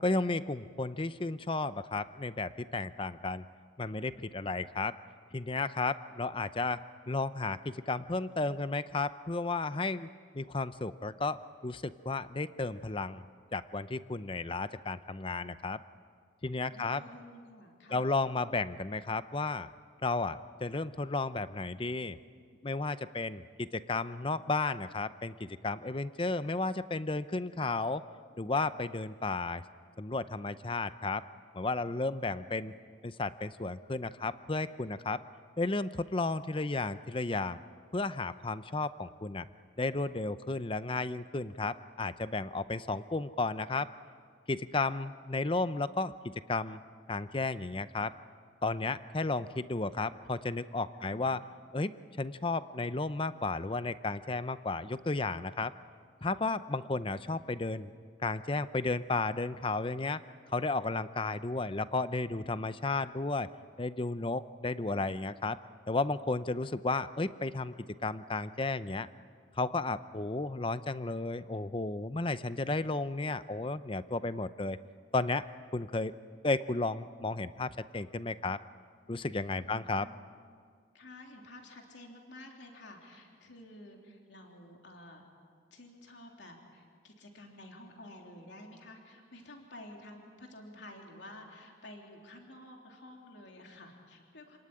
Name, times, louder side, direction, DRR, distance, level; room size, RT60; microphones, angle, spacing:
voice 1, 0.0-3.4 3.8-5.0 5.3-10.1 10.3-13.2 13.5-15.8 16.4-17.0 17.9-19.7 20.0-22.2 22.6-28.0 28.4-29.6 30.0-31.2 31.5-32.7 33.0-35.2 35.6-37.6 37.9-39.5 39.8-43.9 44.5-46.8 47.1-48.1 48.6-51.4 51.7-55.7 56.2-57.9 58.2-60.2 60.5-63.5 63.8-65.6 65.9-67.7 68.0-69.1 69.6-74.8 75.1-75.5 75.7-76.1 76.4-78.6 79.1-80.1, left 3 dB, 25° left, 14 dB, 0.6 m, -33 dB
voice 2, 16.7-18.1 51.0-51.3 79.7-80.1 80.9-85.2 85.7-94.6, left 1 dB, 70° left, 1 dB, 3.3 m, -51 dB
28.0 x 18.5 x 10.0 m, 2.1 s
head